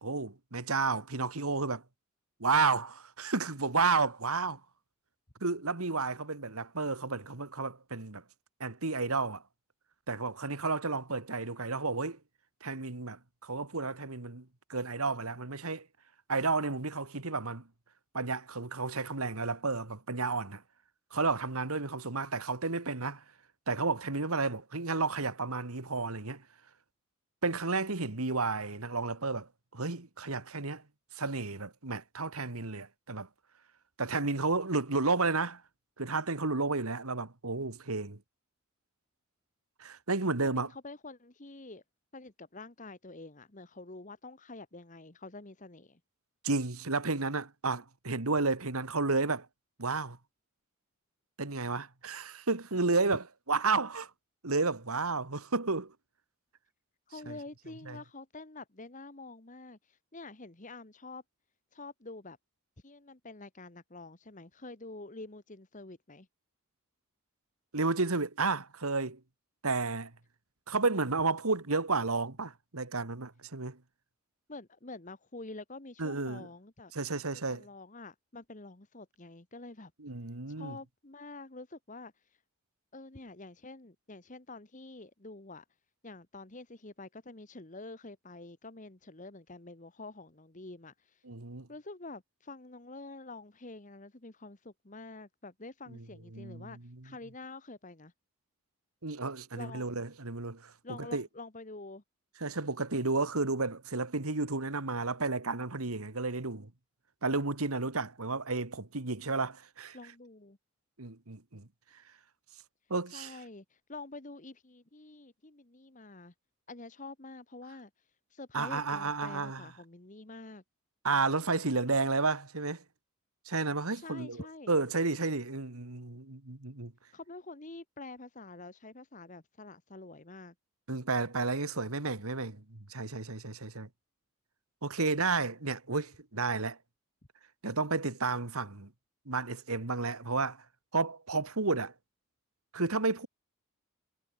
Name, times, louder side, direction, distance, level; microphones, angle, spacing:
voice 1, 0.0-1.8 2.4-4.6 5.4-8.2 8.6-9.4 10.1-12.2 12.6-15.9 16.3-17.7 18.1-20.6 21.1-23.2 23.7-26.4 27.4-30.8 31.1-33.3 34.0-35.6 36.0-38.2 39.8-40.7 46.4-49.5 49.8-50.2 51.4-54.1 54.4-55.9 57.3-57.4 57.9-58.0 67.7-69.2 69.6-70.1 70.7-73.8 76.0-76.5 76.9-77.7 80.0-80.8 91.3-91.7 96.3-96.8 99.0-101.3 102.4-106.7 107.2-110.0 111.0-111.7 112.9-113.4 118.5-119.6 121.0-122.8 123.5-126.9 130.9-133.9 134.8-136.8 137.6-138.9 139.3-140.6 140.9-141.9 142.7-143.3, right 3 dB, 85° right, 2.0 m, -32 dB
voice 2, 40.4-41.8 42.1-46.0 57.1-61.2 61.7-62.4 62.8-66.3 74.5-76.9 77.3-79.9 80.6-82.1 82.9-85.6 86.0-91.2 91.7-96.8 97.0-98.1 99.5-99.9 100.8-102.0 109.9-110.6 113.1-116.3 116.7-117.9 118.3-120.6 123.9-124.7 127.1-130.5, left 2 dB, 35° left, 1.4 m, -47 dB
head